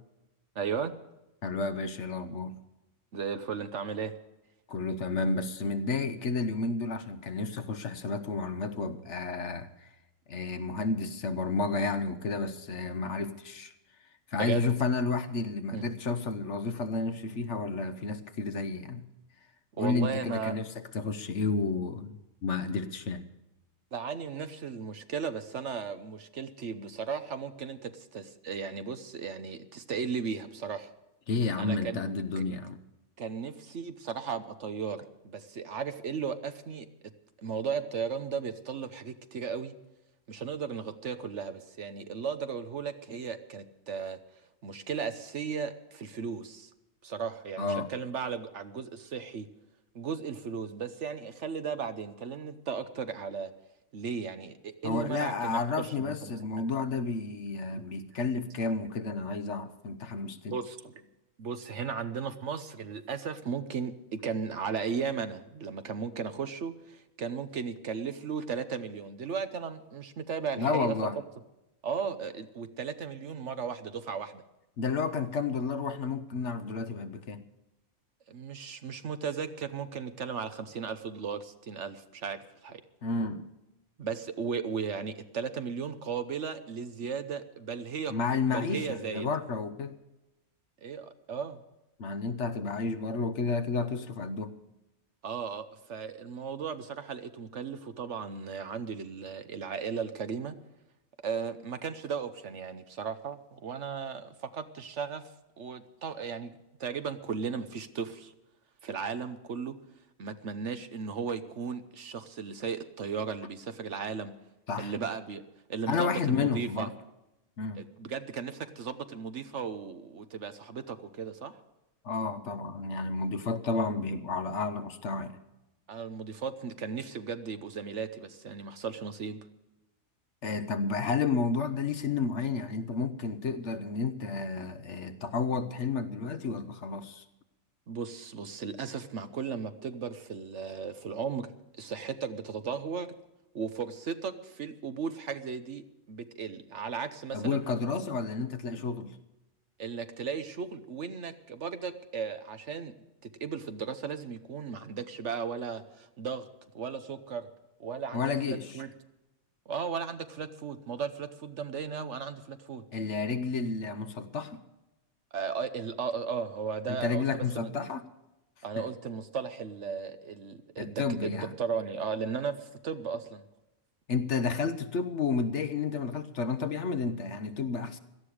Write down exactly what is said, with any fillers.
ايوه. حلو يا باشا، ايه الاخبار؟ زي الفل، انت عامل ايه؟ كله تمام، بس متضايق كده اليومين دول عشان كان نفسي اخش حسابات ومعلومات وابقى آه، مهندس برمجة يعني وكده، بس آه، ما عرفتش. فعايز اشوف بجد. انا لوحدي اللي ما مم. قدرتش اوصل للوظيفة اللي انا نفسي فيها، ولا في ناس كتير زيي يعني. قول لي انت والله كده، كان انا نفسك تخش ايه وما قدرتش يعني؟ بعاني من نفس المشكله، بس انا مشكلتي بصراحه ممكن انت تستس... يعني بص، يعني تستقل بيها بصراحه. ليه يا انا عم؟ انت كان قد الدنيا يا عم. كان نفسي بصراحه ابقى طيار، بس عارف ايه اللي وقفني؟ الت- موضوع الطيران ده بيتطلب حاجات كتيره قوي، مش هنقدر نغطيها كلها. بس يعني اللي اقدر اقوله لك هي كانت آه، مشكله اساسيه في الفلوس بصراحه. يعني مش اه. هتكلم بقى على على الجزء الصحي، جزء الفلوس بس. يعني خلي ده بعدين، كلمني انت اكتر على ليه، يعني ايه هو اللي لا، منعك انك تخش عرفني بس البرمجه؟ الموضوع ده بي... بيتكلف كام وكده، انا عايز اعرف، انت حمستني. بص بص هنا عندنا في مصر للأسف ممكن كان على أيام أنا لما كان ممكن أخشه، كان ممكن يتكلف له ثلاثة مليون. دلوقتي أنا مش متابع لا الحقيقة والله. فقط. آه وال ثلاثة مليون مرة واحدة، دفعة واحدة. ده اللي هو كان كام دولار، واحنا ممكن نعرف دلوقتي بقت بكام؟ مش مش متذكر، ممكن نتكلم على خمسين ألف دولار، ستين ألف، مش عارف الحقيقة. امم. بس و- ويعني ال ثلاثة مليون قابلة للزيادة، بل هي مع بل هي المعيشة اللي زايدة. بره وكده. إيه آه مع ان انت هتبقى عايش بره وكده كده هتصرف قدهم. اه اه فالموضوع بصراحة لقيته مكلف، وطبعا عندي للعائلة الكريمة آه ما كانش ده اوبشن يعني بصراحة، وانا فقدت الشغف. وط... يعني تقريبا كلنا، مفيش طفل في العالم كله ما تمناش ان هو يكون الشخص اللي سايق الطيارة، اللي بيسافر العالم، اللي صح. بقى بي... اللي انا واحد مظبط منهم المضيفة. برضه. امم. بجد كان نفسك تظبط المضيفة و... وتبقى صاحبتك وكده، صح؟ اه طبعا، يعني المضيفات طبعا بيبقوا على اعلى مستوى يعني. انا المضيفات كان نفسي بجد يبقوا زميلاتي، بس يعني ما حصلش نصيب. آه طب هل الموضوع ده ليه سن معين؟ يعني انت ممكن تقدر ان انت آه تعوض حلمك دلوقتي ولا خلاص؟ بص بص للاسف مع كل ما بتكبر في ال- في العمر، صحتك بتتدهور، وفرصتك في القبول في حاجه زي دي بتقل، على عكس قبول مثلا كدراسة ولا ان انت تلاقي شغل؟ انك تلاقي شغل. وانك برضك آه، عشان تتقبل في الدراسه لازم يكون ما عندكش بقى ولا ضغط ولا سكر ولا ولا عندك فلات جيش. فوت. اه ولا عندك فلات فوت. موضوع الفلات فوت ده مضايقني قوي، انا عندي فلات فوت. الرجل المسطحة. اه اه ال- اه آه، هو انت ده انا قلت رجلك بس م- مسطحة. انا قلت المصطلح ال ال الدك الطب يعني. الدكتوراني، اه لان انا في طب اصلا. انت دخلت طب ومتضايق ان انت ما دخلتش طيران؟ طب يا عم ده انت يعني طب احسن.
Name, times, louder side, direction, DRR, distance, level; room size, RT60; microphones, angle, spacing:
voice 1, 0.5-0.9 3.1-4.1 14.3-14.7 15.7-15.9 19.8-20.6 23.9-30.9 31.6-32.0 32.4-32.5 33.2-36.9 37.4-39.7 40.3-44.2 44.6-46.7 47.0-49.5 49.9-53.5 53.9-56.6 60.5-60.9 61.4-70.9 71.8-74.4 78.3-82.8 84.0-88.1 88.5-89.3 90.8-91.6 95.2-100.6 101.2-105.3 105.6-106.5 106.8-108.3 108.8-109.7 110.2-114.3 114.8-115.4 115.7-116.9 117.8-121.5 125.9-129.4 137.9-143.1 143.5-147.6 149.8-152.9 153.2-156.5 156.7-157.5 157.8-158.9 159.7-162.8 165.3-167.7 168.6-173.4, right 6 dB, 60° right, 10 dB, 1.2 m, -36 dB
voice 2, 1.4-2.5 4.7-9.9 10.3-13.7 14.3-19.0 19.8-23.2 31.3-32.8 47.6-47.9 54.8-60.6 70.6-71.2 74.8-77.4 83.0-83.4 88.1-89.9 92.0-94.6 114.7-114.9 115.9-116.9 117.6-117.8 122.0-125.4 130.4-137.2 147.3-149.2 158.1-158.8 162.9-164.6 166.9-168.0 168.8-168.9 170.8-171.5 174.1-178.0, left 4 dB, 60° left, 10 dB, 1.2 m, -31 dB
17.5 x 13.0 x 4.9 m, 0.97 s
omnidirectional pair, 1.5 m